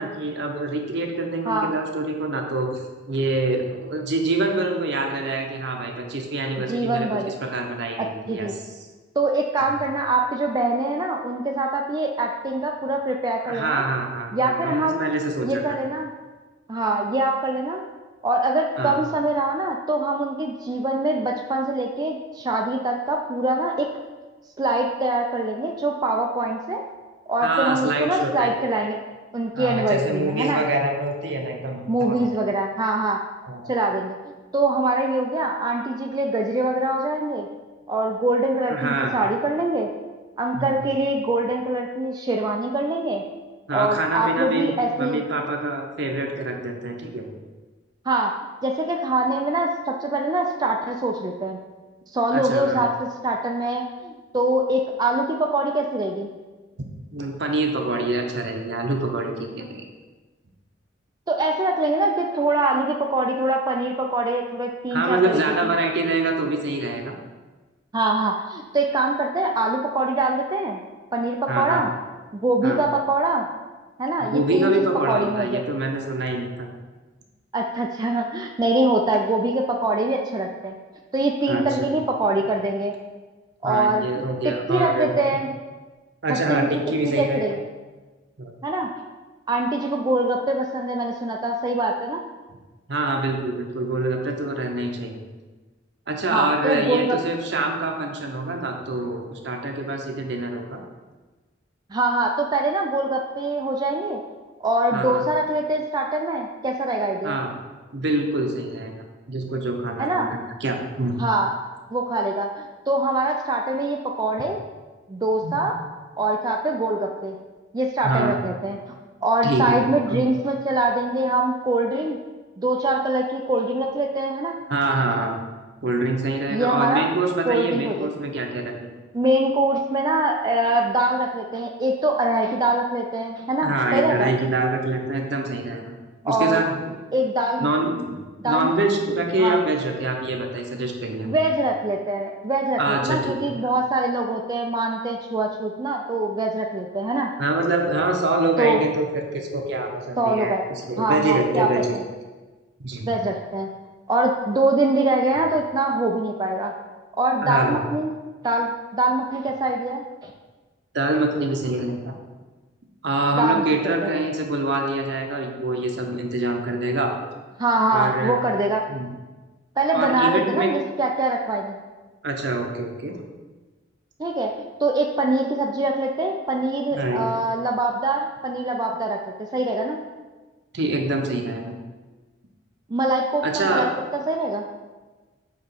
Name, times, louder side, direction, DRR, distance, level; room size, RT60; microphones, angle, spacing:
voice 1, 0.0-7.1 7.4-8.5 13.5-15.6 18.8-19.0 27.4-28.5 29.5-32.2 33.4-33.7 38.7-39.1 40.5-40.8 43.7-47.3 52.3-52.8 57.1-59.8 64.9-67.2 71.5-71.8 72.6-72.8 74.3-76.7 81.5-81.9 83.6-85.2 86.2-87.5 88.4-88.5 92.9-95.2 96.1-100.8 104.9-105.2 107.2-107.5 107.9-108.9 109.3-110.2 110.6-111.2 115.4-115.5 118.0-118.3 119.4-120.2 124.7-125.4 125.8-128.9 133.6-136.0 136.2-136.9 137.6-138.2 138.4-141.4 142.8-143.4 147.4-149.1 149.3-150.5 150.9-151.8 152.8-153.1 157.4-157.8 160.9-162.2 163.0-167.1 167.9-168.4 168.9-169.1 169.9-170.7 172.2-173.2 176.9-177.3 180.7-181.7 183.4-183.9, right 2 dB, 65° right, 3 dB, 0.8 m, -25 dB
voice 2, 6.7-7.3 8.0-8.5 9.2-13.8 14.3-15.1 15.4-16.1 16.7-17.8 18.2-23.9 24.6-26.8 27.3-29.0 29.3-30.6 31.9-33.2 33.7-34.2 34.5-37.5 37.9-39.9 40.4-43.2 43.7-45.2 48.1-48.3 48.6-51.6 52.1-56.3 61.3-65.7 67.9-70.8 71.1-71.9 72.3-73.5 74.0-74.7 75.1-75.6 77.5-80.8 81.1-82.9 83.6-85.5 86.3-86.8 87.2-87.6 88.6-88.9 89.5-92.2 96.3-97.2 101.9-104.2 104.6-107.4 110.0-110.3 111.2-111.6 111.9-114.6 115.1-115.8 116.2-117.4 117.7-118.8 119.2-122.2 122.6-124.6 126.5-127.1 127.4-128.1 129.1-134.3 136.2-136.7 137.1-137.7 138.4-138.7 139.4-139.6 141.2-147.3 148.6-148.8 150.2-150.6 151.0-152.0 153.0-153.7 154.1-156.7 157.2-158.1 158.4-160.3 163.4-164.1 167.6-168.8 169.8-171.8 174.2-174.5 174.8-179.2 179.5-180.0 182.9-184.6, right 2 dB, 20° right, 1 dB, 0.3 m, -23 dB
7.4 x 3.0 x 4.6 m, 1.2 s
head